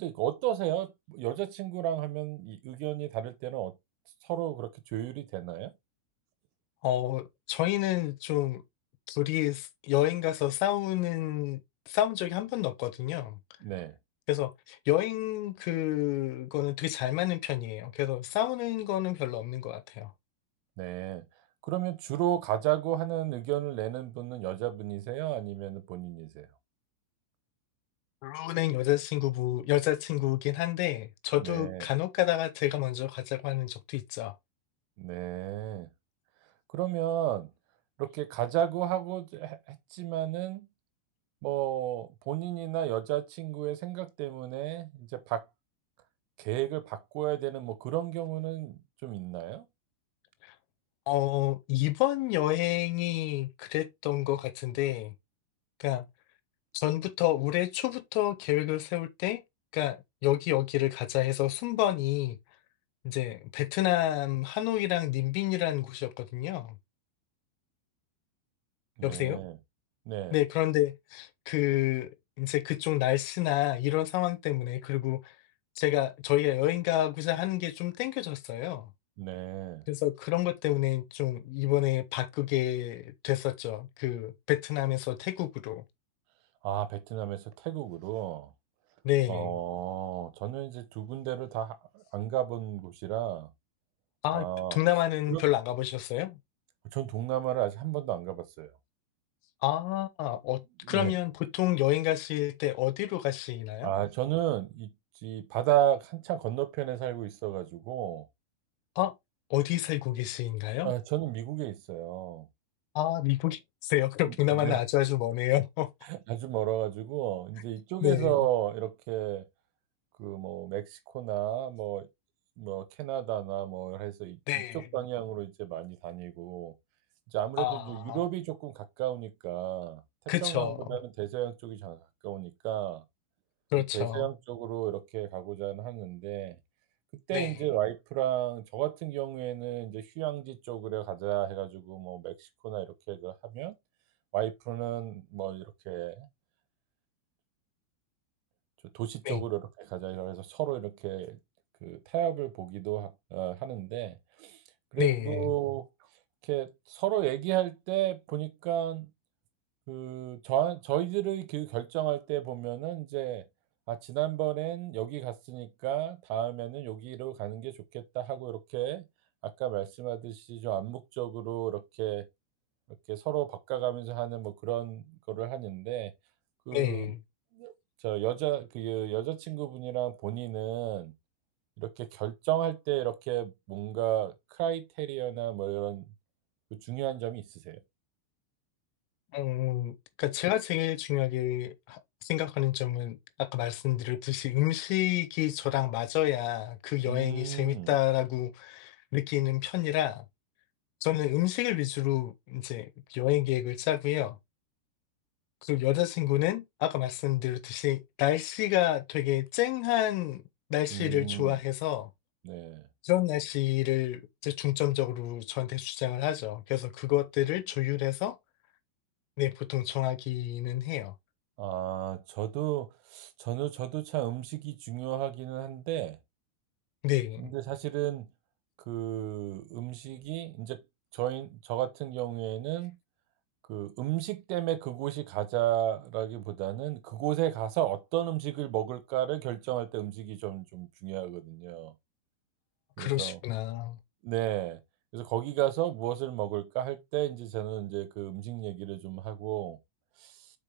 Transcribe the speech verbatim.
그 어떠세요? 여자친구랑 하면 이 의견이 다를 때는 어 서로 그렇게 조율이 되나요? 어 저희는 좀 둘이 스 여행 가서 싸우는 싸운 적이 한 번도 없거든요. 네. 그래서 여행 그거는 되게 잘 맞는 편이에요. 그래서 싸우는 거는 별로 없는 것 같아요. 네. 그러면 주로 가자고 하는 의견을 내는 분은 여자분이세요? 아니면은 본인이세요? 르는 여자친구부 여자친구긴 한데 저도 네. 간혹 가다가 제가 먼저 가자고 하는 적도 있죠. 네. 그러면 이렇게 가자고 하고 저 해 했지만은 뭐 본인이나 여자친구의 생각 때문에 이제 박 계획을 바꿔야 되는 뭐 그런 경우는 좀 있나요? 어 이번 여행이 그랬던 것 같은데 그러니까 전부터 올해 초부터 계획을 세울 때 그러니까 "여기, 여기를 가자." 해서 순번이 인제 베트남 하노이랑 님빈이라는 곳이었거든요. 여보세요? 네. 네. 네 그런데 그 인제 그쪽 날씨나 이런 상황 때문에 그리고 제가 저희가 여행 가고자 하는 게 좀 당겨졌어요. 네. 그래서 그런 것 때문에 좀 이번에 바꾸게 됐었죠. 그 베트남에서 태국으로. 아 베트남에서 태국으로. 네. 어 저는 이제 두 군데를 다 안 가 본 곳이라 아 아 동남아는 그렇 별로 안 가 보셨어요? 전 동남아를 아직 한 번도 안 가 봤어요. 아 어 네. 그러면 보통 여행 가실 때 어디로 가시나요? 아 저는 이 이 바다 한참 건너편에 살고 있어 가지고 아 어디 살고 계신가요? 아 저는 미국에 있어요. 아 미국에 계세요? 그럼 동남아는 네. 아주 아주 머네요. 아주 멀어 가지고 인제 네. 이쪽에서 이렇게 그 뭐 멕시코나 뭐 뭐 캐나다나 뭐 해서 이 이쪽 네. 방향으로 이제 많이 다니고 이제 아무래도 이제 아. 유럽이 쪼끔 가까우니까 그쵸. 태평양보다는 대서양 쪽이 잘 가까우니까 그 그렇죠. 대서양 쪽으로 이렇게 가고자 하는데 그때 인제 네. 와이프랑 저 같은 경우에는 인제 "휴양지 쪽으로 가자." 해 가지고 뭐 멕시코나 이렇게 그 하면 와이프는 뭐 이렇게 저 "도시 네. 쪽으로 이렇게 가자." 이러면서 서로 이렇게 그 타협을 보기도 하 어 하는데 네. 그래도 이렇게 서로 얘기할 때 보니깐 그 저한 저희들의 그 결정할 때 보면은 인제 "아 지난번엔 여기 갔으니까 다음에는 여기로 가는 게 좋겠다." 하고 이렇게 아까 말씀하듯이 좀 암묵적으로 이렇게, 이렇게 서로 바꿔가면서 하는 뭐 그런 거를 하는데 그 네. 저 여자 그 여자친구분이랑 본인은 이렇게 결정할 때 이렇게 뭔가 크라이테리아나 뭐 이런 그 중요한 점이 있으세요? 음 그러니까 제가 제일 중요하게 하 생각하는 점은 아까 말씀드렸듯이 '음식이 저랑 맞아야 그 여행이 음. 재밌다.'라고 느끼는 편이라 저는 음식을 위주로 인제 여행 계획을 짜고요. 그리고 여자친구는 아까 말씀드렸듯이 날씨가 되게 쨍한 날씨를 음. 좋아해서 네. 그런 날씨를 이제 중점적으로 저한테 주장을 하죠. 그래서 그것들을 조율해서 네 보통 정하기는 해요. 아 저도 저는 저도 참 음식이 중요하기는 한데 네. 근데 사실은 그 음식이 인제 저희 저 같은 경우에는 그 '음식 때문에 그곳이 가자.'라기보다는 '그곳에 가서 어떤 음식을 먹을까.'를 결정할 때 음식이 좀 좀 중요하거든요. 그래서 그러시구나. 네. 그래서 '거기 가서 무엇을 먹을까.' 할 때 인제 저는 인제 그 음식 얘기를 좀 하고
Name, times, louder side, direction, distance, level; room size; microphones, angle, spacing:
voice 1, 0.0-3.8 4.2-5.7 13.6-14.0 20.8-21.3 21.6-26.5 31.4-31.9 35.0-35.9 36.7-37.5 38.0-40.7 41.4-45.5 46.4-49.7 69.0-69.6 70.1-70.4 79.2-79.9 86.6-88.5 89.3-93.5 94.3-94.8 95.3-95.4 96.9-98.7 100.8-101.2 103.8-104.9 105.2-108.3 110.8-112.5 114.2-114.8 116.0-119.5 120.2-122.1 122.6-126.8 127.3-130.0 130.4-133.0 133.8-136.6 137.3-143.8 144.3-146.3 149.0-151.4 151.8-154.6 154.9-155.9 156.4-159.1 159.9-163.5 163.9-169.1 169.4-172.3 173.1-176.1 176.7-177.2 177.5-177.7 178.0-181.1 181.8-186.1 186.7-187.8 197.1-198.0 210.9-211.6 212.5-212.9 221.6-226.2 227.4-228.3 228.9-230.8 231.1-233.0 233.7-241.9 243.0-243.4 244.2-244.8 245.1-249.8 250.2-250.4, right 14 dB, 80° right, 3.4 m, -33 dB
voice 2, 6.8-8.6 9.1-11.6 11.9-13.4 14.3-20.1 28.2-34.3 51.1-55.1 55.8-56.1 56.7-59.4 59.7-62.4 63.1-66.8 69.0-69.4 70.3-72.1 72.4-75.3 75.8-78.9 79.9-85.8 89.1-89.5 94.2-94.5 94.7-96.4 99.6-100.6 100.9-103.9 109.0-109.1 109.5-110.9 113.0-115.9 118.0-118.3 124.5-124.9 127.6-128.2 130.3-130.8 133.7-134.3 137.3-137.5 149.3-149.4 155.0-155.4 176.7-177.2 189.3-200.2 201.0-204.4 205.6-210.4 210.7-212.1 213.0-218.4 219.4-221.1 227.0-227.5 243.0-244.0, left 16 dB, 90° left, 3.3 m, -29 dB
7.1 x 5.4 x 3.4 m
omnidirectional pair, 5.9 m